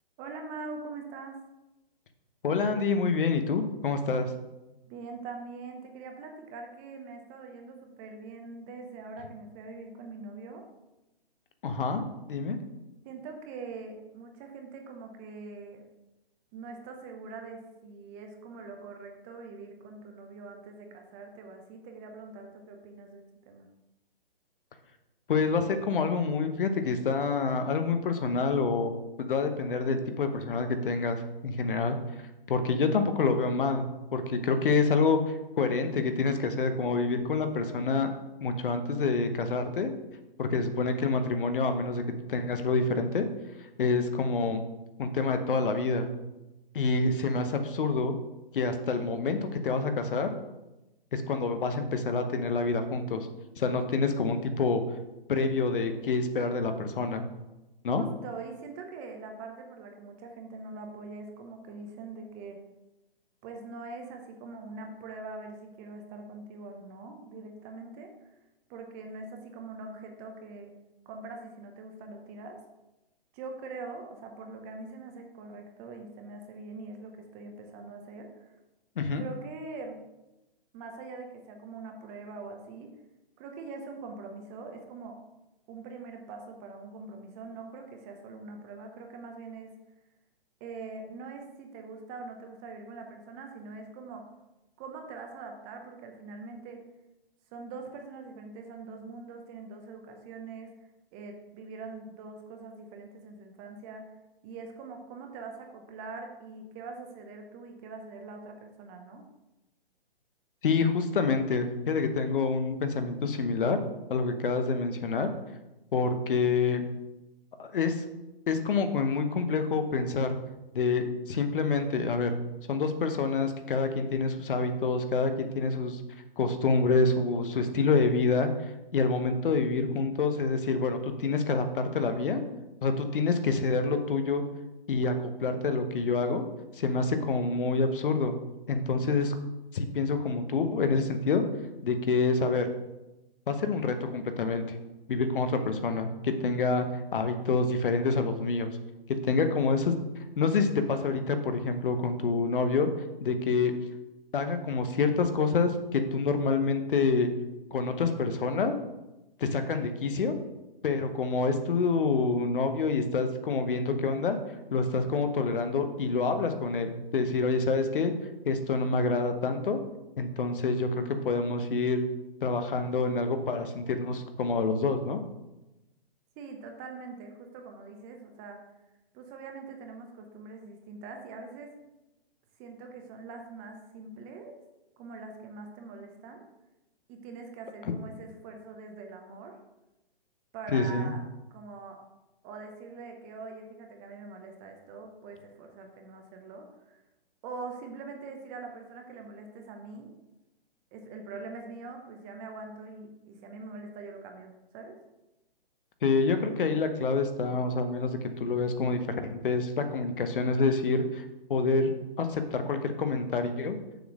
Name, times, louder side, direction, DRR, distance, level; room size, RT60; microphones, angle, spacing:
voice 1, 0.2-1.4 4.9-10.6 13.0-15.8 16.5-23.7 58.0-62.6 63.4-68.1 68.7-70.7 71.1-72.6 73.3-78.5 79.2-80.0 80.7-82.9 83.4-85.2 85.7-89.7 90.6-94.3 94.8-96.8 97.5-100.7 101.1-104.1 104.4-109.2 176.4-178.6 179.1-181.7 182.6-184.6 185.0-186.4 187.1-189.6 190.5-191.2 191.5-192.0 192.4-197.0 197.4-200.1 200.9-205.0, right 4 dB, 20° right, 3 dB, 0.7 m, -43 dB
voice 2, 2.4-4.3 11.6-12.6 25.3-28.9 29.2-32.0 32.5-38.1 38.4-39.9 40.4-42.0 42.3-43.3 43.8-44.6 45.0-46.1 46.7-48.1 48.5-50.3 51.1-53.3 53.6-54.8 55.3-57.2 57.8-58.0 79.0-79.2 110.6-113.8 114.1-115.3 115.9-116.8 117.6-118.0 118.5-120.4 120.7-122.3 122.7-126.0 126.4-132.4 132.8-134.4 134.9-136.5 136.7-138.4 138.7-139.3 139.7-141.4 141.8-142.7 143.5-144.8 145.1-146.9 147.1-148.7 149.2-152.9 153.2-153.7 154.3-157.3 157.7-158.7 159.4-160.3 160.8-164.4 164.7-168.1 168.5-169.8 170.2-172.0 172.4-175.2 190.7-191.1 206.0-211.9 212.2-213.8, left 4 dB, 60° left, 8 dB, 1.0 m, -27 dB
6.9 x 3.9 x 6.2 m, 0.98 s
hypercardioid pair, 135°, 30 cm